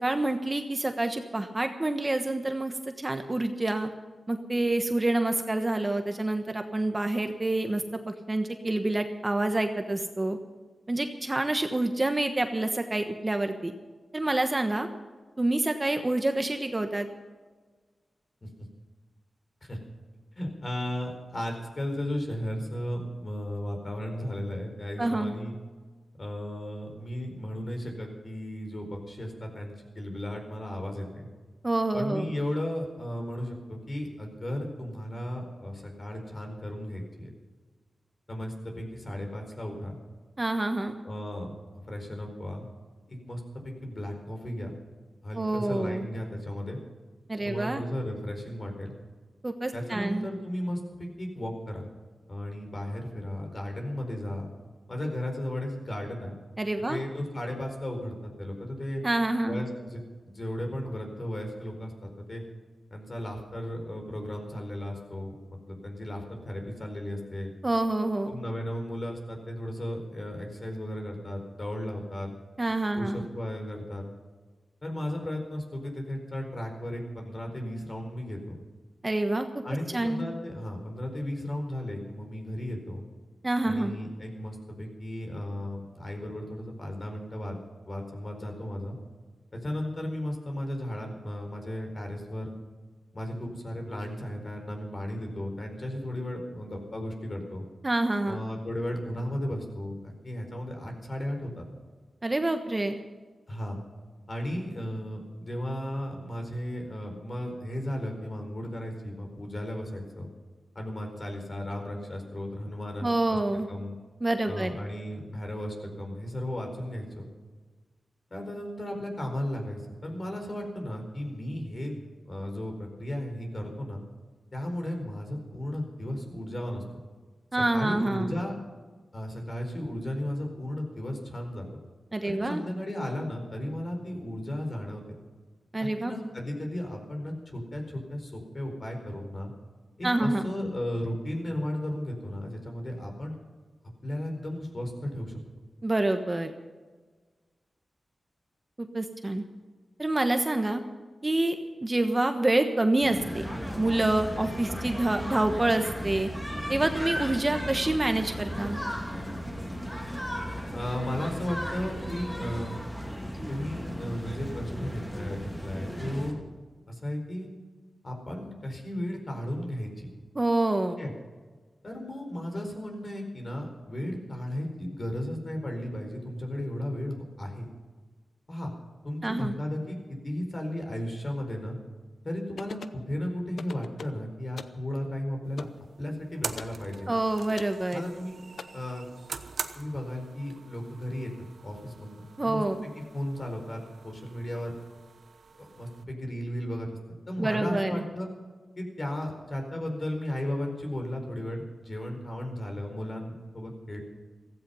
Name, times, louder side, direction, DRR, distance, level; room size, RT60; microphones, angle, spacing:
voice 1, 0.0-3.9 4.3-10.4 10.9-13.7 14.1-14.9 15.4-17.1 25.0-25.3 31.6-32.3 40.4-41.0 45.3-46.1 47.3-47.8 49.4-50.3 56.6-57.0 59.0-59.6 67.6-68.3 72.6-73.3 79.0-79.6 79.9-80.2 83.4-83.9 97.8-98.4 102.2-103.0 113.0-113.7 114.2-114.7 127.5-128.3 132.1-132.6 135.7-136.1 140.0-140.5 145.8-146.5 148.8-149.4 150.0-150.8 151.2-151.6 151.8-153.4 153.8-156.3 156.7-158.8 170.3-171.0 179.2-179.5 187.1-188.0 192.4-192.8 197.4-198.0, right 2 dB, 25° right, 6 dB, 1.2 m, -27 dB
voice 2, 20.4-25.5 26.2-31.3 31.9-37.3 38.3-40.0 41.0-41.5 41.7-42.7 43.1-44.8 45.2-46.8 47.4-48.9 49.7-51.9 52.3-54.5 54.9-56.4 56.9-59.0 59.5-61.9 62.3-62.4 62.9-65.3 65.7-67.5 68.3-72.3 72.9-74.0 74.8-78.6 79.6-83.0 83.6-87.6 87.8-89.0 89.5-92.5 93.1-97.6 98.3-101.7 103.5-103.8 104.3-110.3 110.7-113.4 113.7-113.9 114.5-117.3 118.3-122.0 122.3-124.0 124.5-126.8 127.5-128.5 129.1-131.7 132.2-135.0 135.8-139.5 140.0-143.3 144.0-145.4 160.7-162.7 163.5-166.4 166.9-167.5 168.0-170.1 171.0-171.1 171.8-177.7 178.5-178.7 179.0-181.8 182.2-185.7 186.0-187.1 187.9-188.4 188.7-189.1 189.7-194.8 195.5-196.9 197.3-198.3 198.8-204.0, left 1 dB, 40° left, 3 dB, 4.5 m, -35 dB
sound 1, 153.0-166.3, equal, 10° left, 2.8 m, -35 dB
sound 2, 182.6-183.0 183.6-184.2 184.6-184.8 185.6-185.8 186.6-186.8 187.6-187.8 188.6-188.7, left 5 dB, 80° left, 0.7 m, -41 dB
sound 3, 185.4-196.0, right 5 dB, 75° right, 1.0 m, -44 dB
15.5 x 15.5 x 5.6 m, 1.4 s
wide cardioid pair, 85°, 0 cm